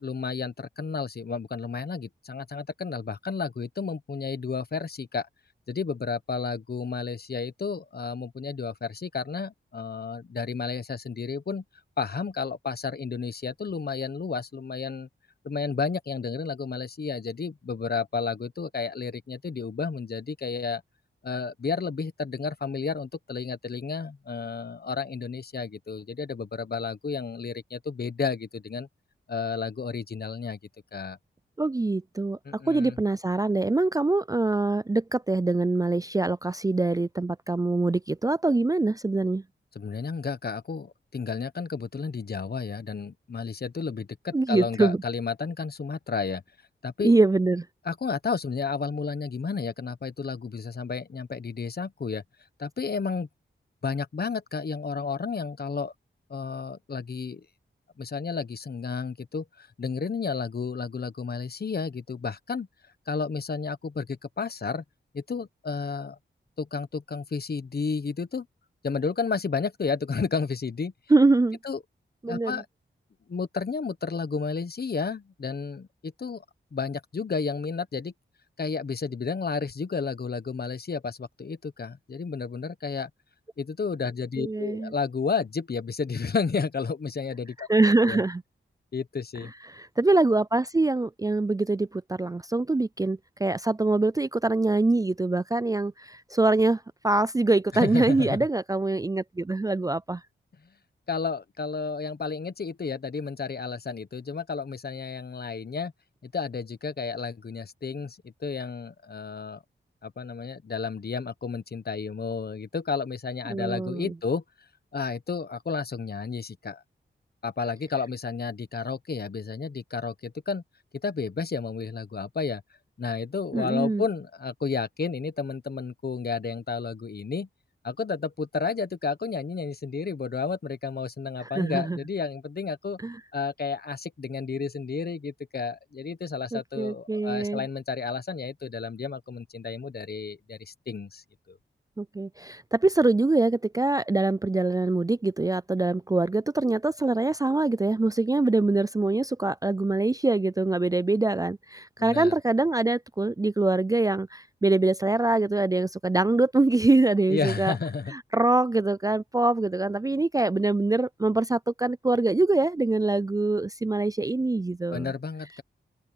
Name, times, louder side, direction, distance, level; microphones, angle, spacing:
voice 1, 0.0-5.3 5.7-11.6 12.0-15.1 15.4-20.8 21.2-28.9 29.3-30.6 30.9-31.2 32.4-33.0 39.7-46.4 46.8-47.1 47.8-52.2 52.6-53.3 53.8-55.9 56.3-57.5 58.0-62.7 63.1-64.8 65.1-66.2 66.6-68.5 68.8-70.9 71.6-71.8 72.3-72.7 73.3-76.4 76.7-78.1 78.6-83.1 83.6-87.7 88.0-88.2 88.9-89.5 97.7-98.5 101.1-105.9 106.2-109.6 110.0-114.4 114.9-116.8 117.4-120.6 121.0-122.6 123.0-127.5 127.8-133.0 133.3-141.6 152.0-152.3 157.3-158.1 164.9-165.6, left 5 dB, 50° left, 1.2 m, -32 dB
voice 2, 31.6-32.4 32.7-39.4 44.3-45.0 47.0-47.7 71.1-71.6 72.2-72.6 84.4-84.9 87.7-88.4 89.7-100.2 113.5-114.1 123.5-124.0 131.5-132.0 133.0-133.1 136.5-137.6 142.0-157.7 158.3-165.1, right 2 dB, 15° right, 0.4 m, -24 dB
wide cardioid pair, 90°, 20 cm